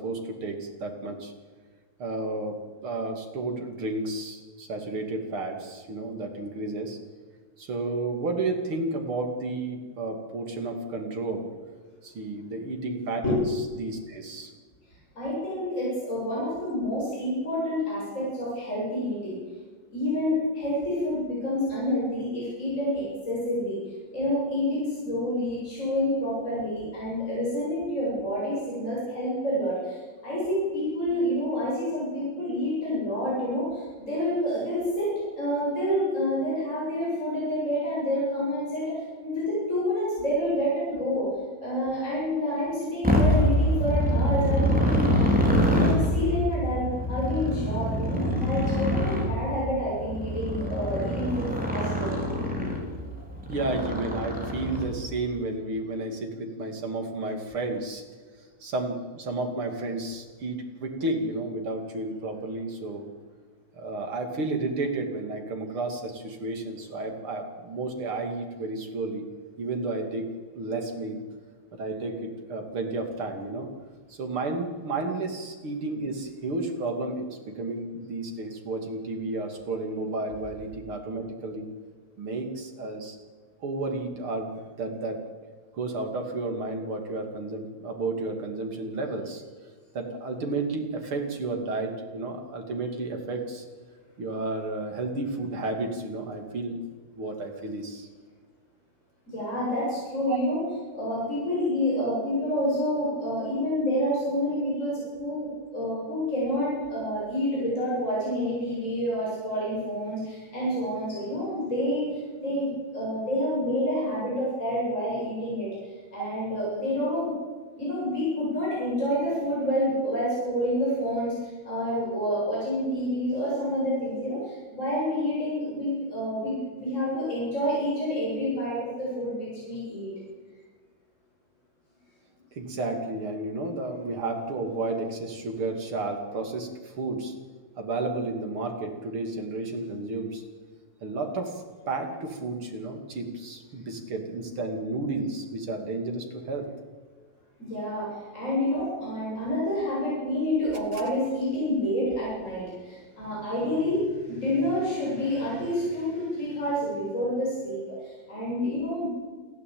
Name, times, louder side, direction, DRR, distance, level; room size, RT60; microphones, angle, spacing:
voice 1, 0.0-1.3 2.0-7.0 7.6-11.5 12.0-14.5 53.5-58.0 58.6-63.1 63.7-69.2 69.6-70.3 70.6-71.2 71.7-73.7 74.1-81.7 82.2-83.2 83.6-85.2 85.7-89.4 89.9-93.7 94.2-96.8 97.2-98.1 100.3-100.4 116.2-116.3 132.5-137.4 137.8-140.4 141.0-146.7 150.9-151.0, right 2 dB, 75° right, 4 dB, 3.5 m, -32 dB
voice 2, 15.1-19.3 19.9-23.8 24.1-41.3 41.6-52.1 99.3-100.6 100.9-117.3 117.8-126.5 126.8-130.1 147.6-159.1, equal, 35° left, -7 dB, 8.5 m, -28 dB
Motorcycle, 43.0-55.1, equal, 5° right, 4.3 m, -25 dB
28.0 x 13.0 x 8.8 m, 1.4 s
omnidirectional pair, 2.4 m